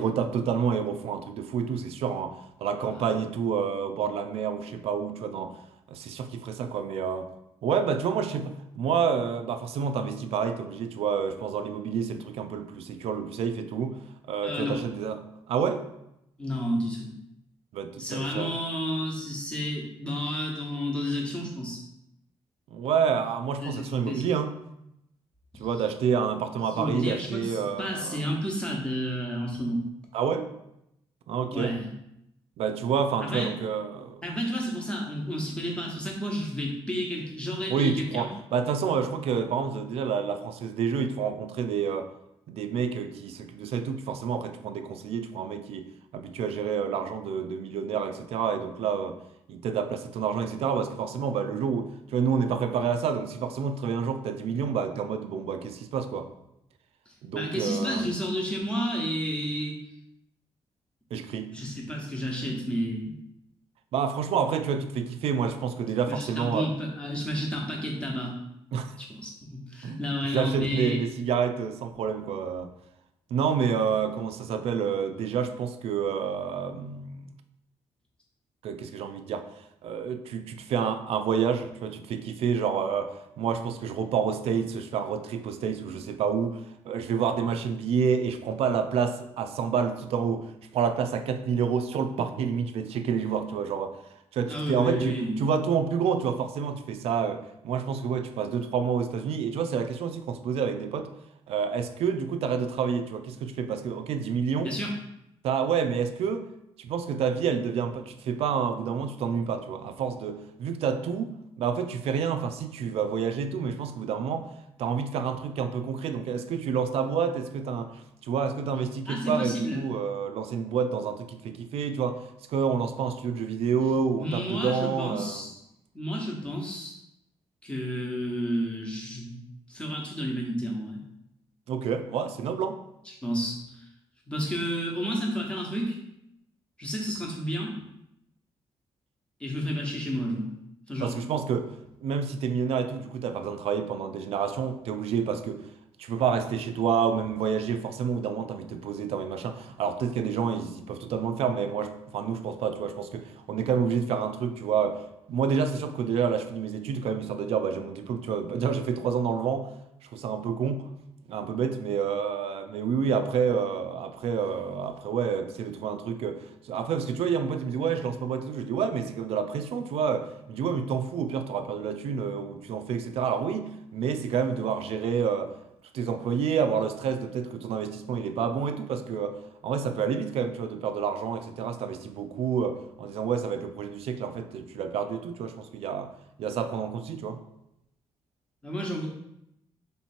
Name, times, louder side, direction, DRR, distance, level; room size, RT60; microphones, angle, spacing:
voice 1, 0.0-5.6 5.9-7.3 7.6-14.0 14.3-15.9 17.7-18.5 22.7-24.6 25.6-28.3 30.1-30.5 31.3-31.8 32.6-34.2 37.7-42.1 42.5-45.9 46.1-49.2 49.5-56.3 57.2-58.1 61.1-61.6 63.9-66.7 67.1-67.2 68.7-69.0 69.8-72.7 73.3-77.2 78.6-79.5 79.8-90.5 90.7-94.0 94.3-101.1 101.5-104.7 105.4-106.5 106.8-114.5 114.8-122.2 122.5-125.4 131.7-132.8 141.0-141.8 142.0-145.7 146.0-159.7 160.0-160.9 161.3-175.5 175.9-179.4 179.6-186.1 186.4-187.4, right 6 dB, 80° right, 8 dB, 0.4 m, -29 dB
voice 2, 14.4-14.8 16.4-17.1 18.0-21.8 23.6-24.2 25.5-25.7 26.8-29.8 31.5-31.9 33.2-33.5 34.2-38.3 57.1-59.8 61.5-63.2 66.1-68.3 69.0-71.1 94.5-95.5 104.6-104.9 119.1-119.9 124.2-125.6 125.9-127.0 127.6-129.4 129.7-131.0 133.0-133.8 134.3-136.0 136.8-137.8 139.4-140.5 140.9-141.2 188.6-189.1, equal, 10° left, -1 dB, 1.0 m, -31 dB
3.2 x 2.9 x 4.3 m, 0.82 s
cardioid pair, 95°, 10 cm